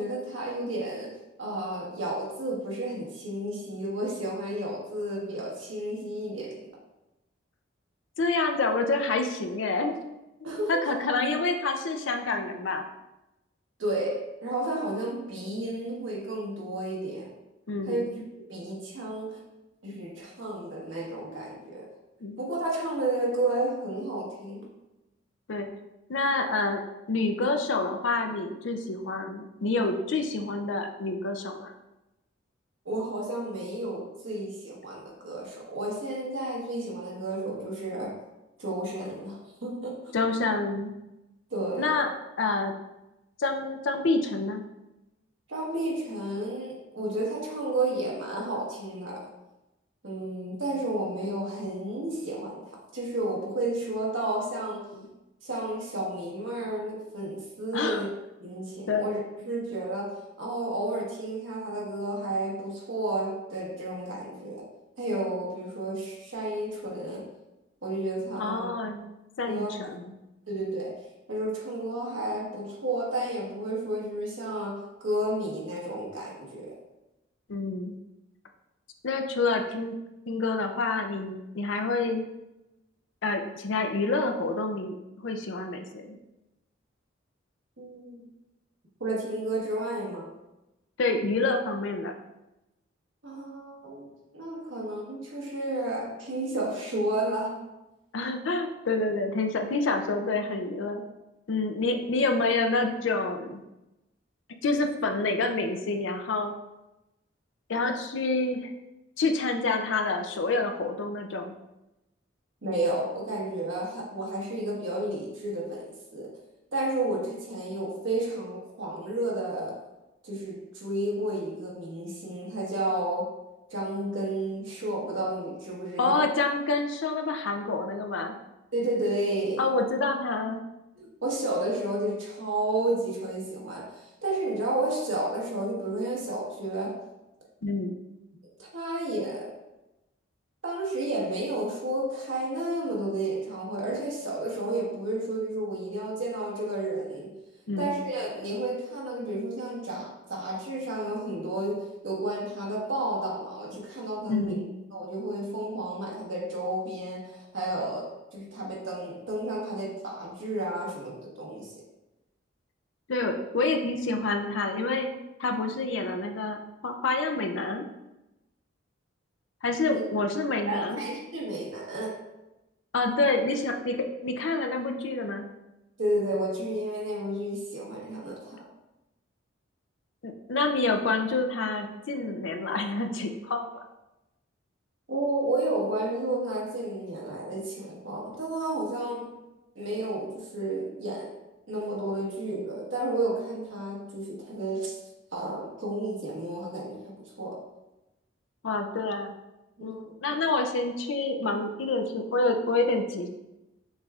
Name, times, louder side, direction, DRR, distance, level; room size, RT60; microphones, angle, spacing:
voice 1, 0.0-6.7 10.4-10.9 13.8-17.3 17.9-19.4 19.8-21.9 22.4-24.7 32.8-38.2 38.6-40.1 41.5-42.0 45.5-49.3 50.0-52.7 52.9-54.9 55.4-58.1 58.4-64.7 65.0-67.3 67.8-68.7 69.5-69.7 70.5-71.0 71.3-76.7 87.8-88.3 89.0-90.3 93.2-94.1 94.3-97.6 112.6-116.3 116.7-119.8 120.2-123.4 123.7-126.3 128.7-129.7 130.9-137.0 138.6-139.5 140.6-147.4 147.8-154.6 154.9-161.8 169.9-170.0 170.7-172.2 176.0-178.6 185.1-189.3 189.7-191.4 191.7-195.0 195.3-197.6 199.8-200.1, right 1 dB, 85° right, -3 dB, 1.3 m, -32 dB
voice 2, 8.2-10.0 10.7-12.8 17.7-18.1 22.2-22.4 25.5-25.7 26.1-26.8 27.1-31.7 40.1-40.9 41.8-42.1 42.4-42.7 43.4-44.6 54.9-55.1 57.7-58.0 58.9-59.1 68.4-69.1 69.4-70.1 77.5-78.0 79.0-80.0 80.3-82.2 83.2-86.2 91.0-92.1 98.1-101.0 101.5-103.6 104.6-106.5 107.7-108.7 109.2-111.5 126.0-128.4 129.6-130.6 137.6-137.9 147.7-147.9 154.3-154.7 163.1-165.1 165.4-166.6 166.8-167.8 169.6-171.0 172.9-175.4 180.2-183.7 198.6-199.3 199.8-199.9 200.2-203.3, left 3 dB, 75° left, 5 dB, 0.5 m, -28 dB
6.4 x 3.4 x 2.4 m, 0.95 s
head